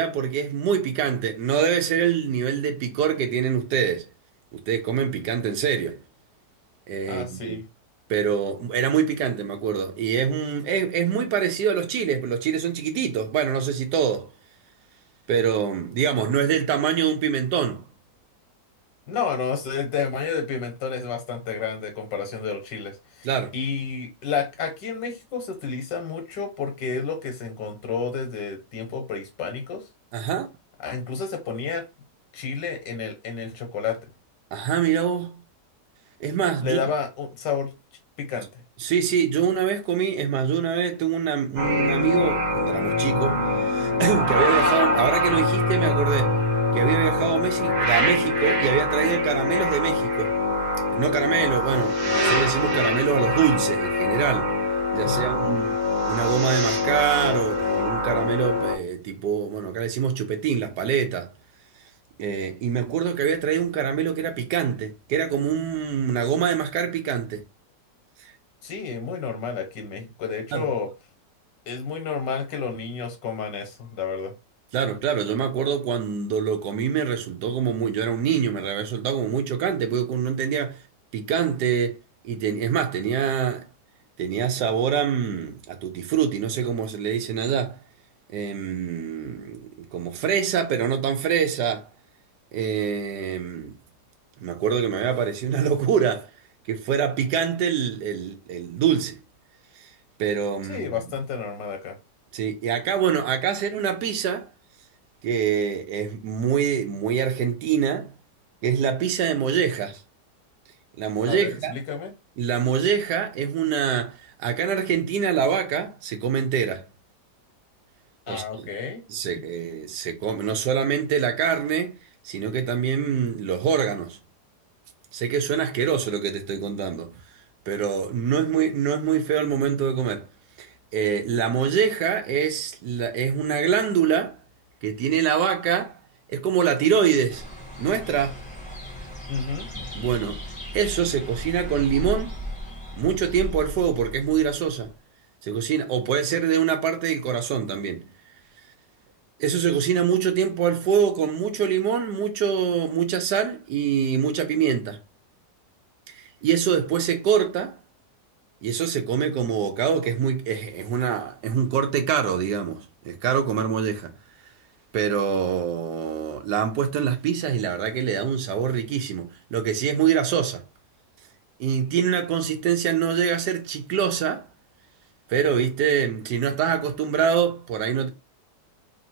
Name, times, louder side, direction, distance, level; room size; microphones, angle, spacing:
voice 1, 0.0-4.1 4.5-6.0 6.9-7.6 8.1-14.3 15.3-17.9 23.2-23.5 30.1-30.5 34.5-35.4 36.2-36.8 38.8-46.4 46.7-50.3 50.9-54.5 54.9-55.7 56.0-61.3 62.2-67.4 70.5-70.7 74.7-80.8 81.1-82.0 82.2-83.6 84.2-87.8 88.3-91.9 92.5-93.7 94.4-96.3 96.7-99.2 100.2-100.8 102.3-104.5 105.2-108.1 108.6-110.0 111.0-111.7 112.4-116.8 118.3-118.7 119.1-122.0 122.2-124.2 125.1-127.1 127.7-130.3 130.6-134.4 134.8-136.0 136.3-137.4 137.8-138.4 139.9-140.4 140.7-142.3 143.0-144.9 145.4-148.1 149.4-155.0 156.1-157.8 158.6-164.1 164.9-170.6 171.6-174.5 175.3-178.1, right 8 dB, 75° right, 1.2 m, -24 dB
voice 2, 7.1-7.6 19.1-29.8 30.8-31.8 32.3-34.0 36.6-37.7 38.2-38.6 55.0-55.3 68.6-70.9 71.7-74.3 100.7-101.9 111.3-112.1 118.3-119.0 139.3-139.7, left 5 dB, 85° left, 1.7 m, -30 dB
sound 1, 41.6-58.7, left 1 dB, 30° right, 0.9 m, -23 dB
sound 2, 137.3-144.9, left 1 dB, 5° left, 0.8 m, -36 dB
3.4 x 2.8 x 4.2 m
omnidirectional pair, 1.8 m